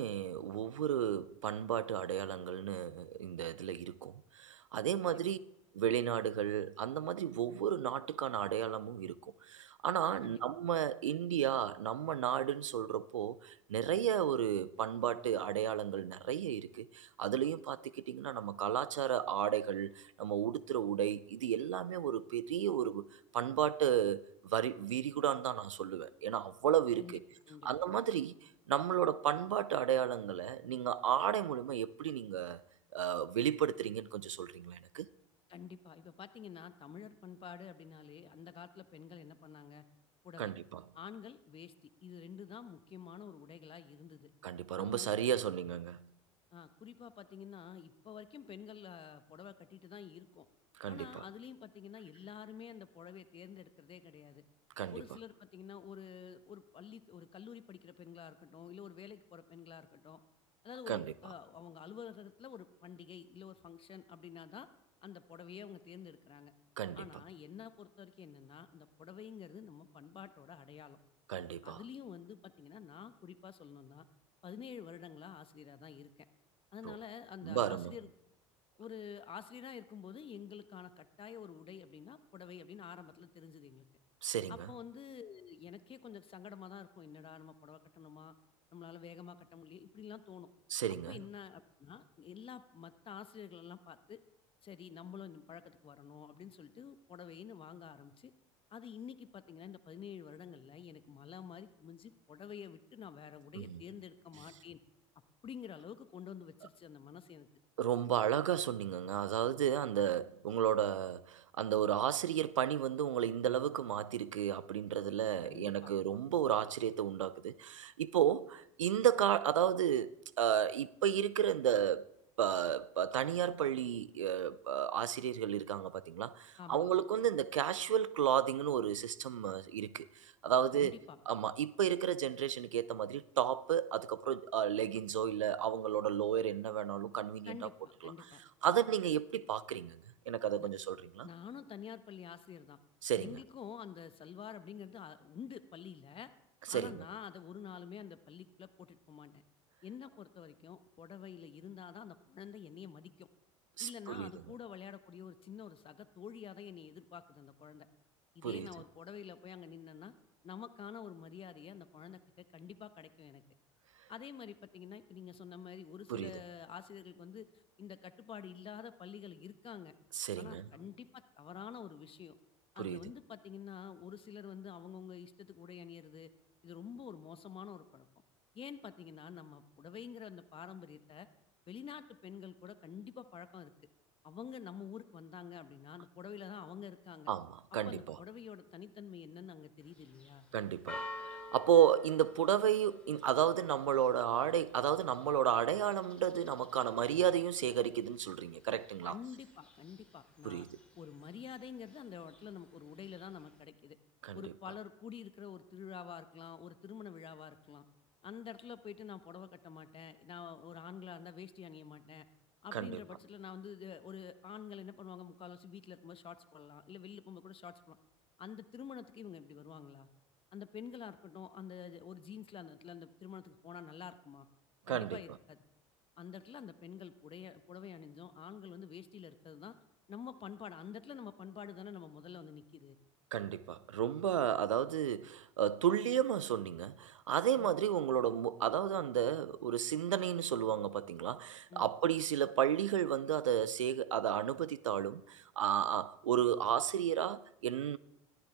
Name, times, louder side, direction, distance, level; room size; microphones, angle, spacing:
voice 1, 0.0-5.4 5.7-9.2 9.5-23.1 23.3-27.0 27.6-28.3 28.7-32.6 32.9-35.1 40.4-40.8 44.4-46.0 50.8-51.2 54.8-55.0 60.9-61.1 66.8-67.1 71.3-71.8 76.8-77.0 77.4-78.0 84.2-84.7 90.7-91.2 103.6-103.8 107.8-122.1 122.4-130.1 130.4-131.0 131.3-137.7 138.0-138.1 138.6-140.0 140.3-141.3 143.0-143.3 146.7-147.0 153.8-154.3 158.4-158.7 166.1-166.3 170.2-170.6 172.8-173.0 187.3-188.2 190.5-199.2 200.4-200.7 204.2-204.4 212.7-213.0 224.9-225.2 233.3-248.0, right 10 dB, 85° right, 0.5 m, -33 dB
voice 2, 35.5-39.8 40.2-40.5 40.9-41.7 42.0-44.3 44.8-45.4 46.5-50.5 50.9-54.4 54.9-60.2 60.6-64.7 65.0-66.5 66.9-71.0 71.6-74.0 74.4-76.1 76.7-78.1 78.8-83.8 84.5-88.3 88.7-90.5 91.1-94.2 94.6-98.3 98.7-104.8 105.4-107.5 115.4-115.9 126.6-126.9 130.7-131.2 137.4-138.4 140.6-140.7 141.2-142.8 143.1-146.3 146.7-149.4 149.8-153.3 153.8-157.9 158.3-160.1 160.4-163.4 164.1-167.5 167.8-169.9 170.4-172.3 172.7-176.3 176.6-178.1 178.5-181.3 181.7-183.7 184.2-187.3 187.8-190.4 199.0-200.7 200.9-204.0 204.3-207.8 208.2-212.3 212.6-218.0 218.4-220.1 220.5-224.5 224.9-225.6 226.2-229.7 230.1-233.0 237.5-237.7 241.7-241.9, left 8 dB, 35° left, 1.3 m, -49 dB
Church bell, 189.8-203.6, left 1 dB, 5° left, 3.0 m, -53 dB
21.5 x 14.5 x 3.5 m
hypercardioid pair, 70°, 16 cm